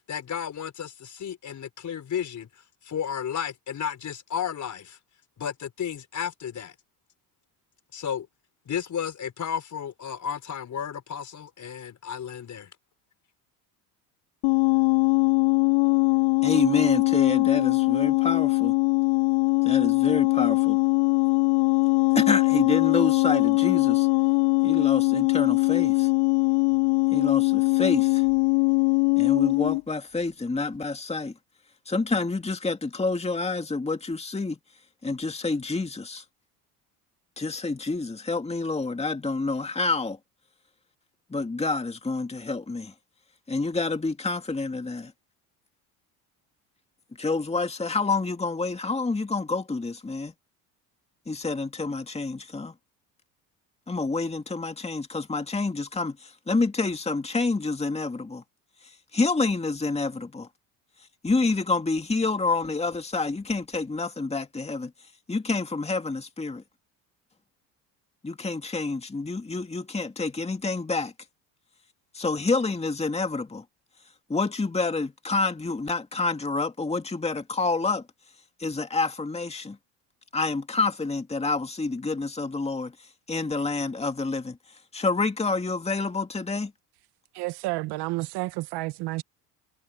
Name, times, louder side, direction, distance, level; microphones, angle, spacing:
voice 1, 0.1-5.0 5.4-6.7 7.9-8.3 8.6-12.7, left 8 dB, 45° left, 5.1 m, -33 dB
sound 1, 14.4-29.8, left 35 dB, 65° left, 0.6 m, -21 dB
voice 2, 16.4-18.7 19.6-20.8 22.1-24.1 24.6-26.1 27.1-28.3 29.2-31.3 31.9-34.6 35.0-36.2 37.4-40.2 41.3-42.9 43.5-45.1 47.2-50.3 51.3-52.7 53.9-58.4 58.8-60.5 61.2-64.9 65.3-66.6 68.2-71.1 72.1-73.6 74.3-78.1 78.6-79.8 80.3-84.6 84.9-86.7, left 3 dB, 15° left, 2.4 m, -28 dB
voice 3, 87.3-89.2, right 21 dB, 65° right, 1.1 m, -30 dB
supercardioid pair, 80°, 42 cm